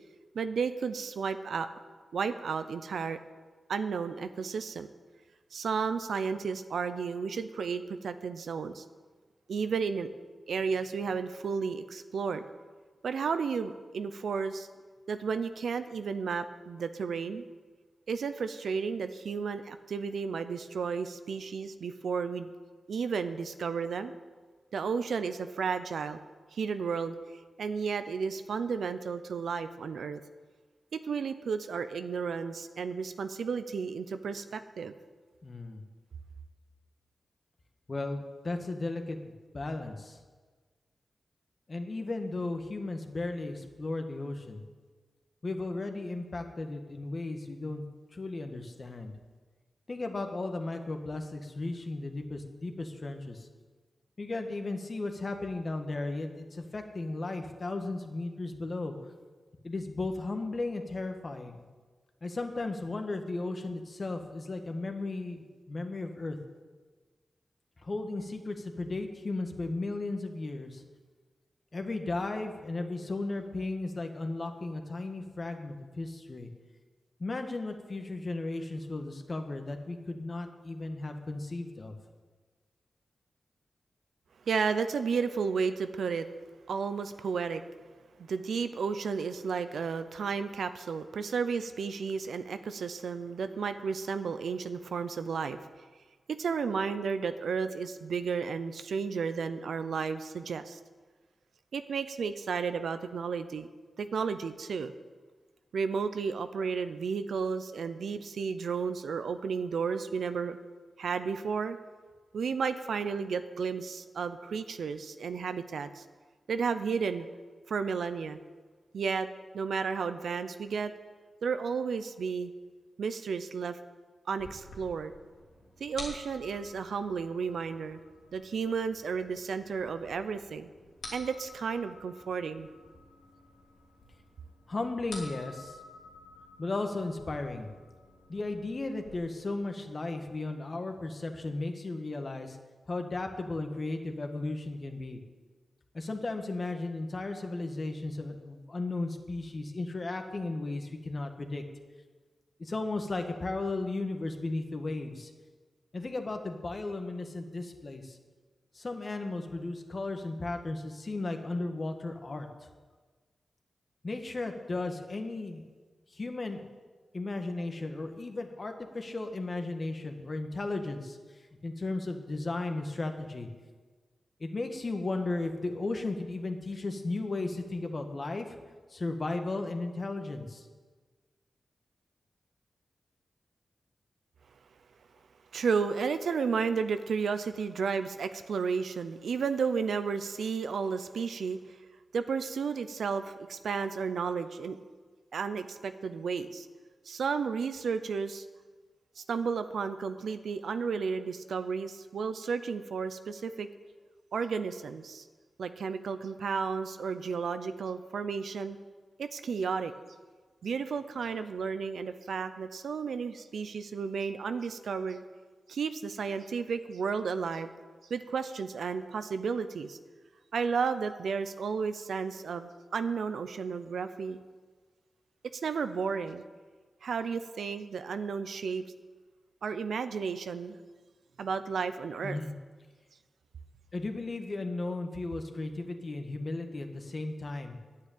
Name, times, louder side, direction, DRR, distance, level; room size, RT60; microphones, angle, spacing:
voice 1, 0.3-1.7 2.1-3.2 3.7-4.9 5.5-8.8 9.5-10.1 10.5-12.4 13.0-14.7 15.1-17.4 18.1-22.5 22.9-24.1 24.7-26.2 26.5-27.2 27.6-30.2 30.9-34.9 84.5-86.3 86.7-87.6 88.2-95.6 96.3-100.8 101.7-103.7 104.0-104.9 105.7-110.6 111.0-111.8 112.3-116.0 116.5-117.3 117.7-118.4 118.9-119.3 119.5-120.9 121.4-122.5 123.0-123.8 124.3-125.1 125.8-128.0 128.3-130.7 131.1-132.7 185.5-191.8 192.1-194.8 195.3-196.7 197.1-198.4 199.2-203.7 204.3-205.3 205.6-208.8 209.2-209.9 210.6-215.2 215.7-217.7 218.1-220.0 220.5-224.4 225.5-226.4 227.0-228.8 229.6-230.8 231.4-232.4, right 5 dB, 90° right, 10 dB, 0.6 m, -33 dB
voice 2, 35.4-35.8 37.9-39.2 39.5-40.2 41.7-44.6 45.4-47.8 48.1-49.1 49.9-53.5 54.2-58.9 59.6-61.6 62.2-66.4 67.8-70.8 71.7-76.5 77.2-81.9 134.7-135.8 136.6-137.7 138.3-142.6 142.9-145.2 145.9-151.6 152.6-155.3 155.9-158.2 158.7-162.5 164.0-165.6 166.1-166.6 167.1-171.2 171.6-173.5 174.4-178.6 178.9-180.7 232.2-232.5 233.9-237.8, left 2 dB, 45° left, 5 dB, 1.5 m, -35 dB
sound 1, 124.4-139.2, left 2 dB, 85° left, 3.0 m, -50 dB
9.6 x 9.1 x 8.6 m, 1.4 s
cardioid pair, 70°, 0 cm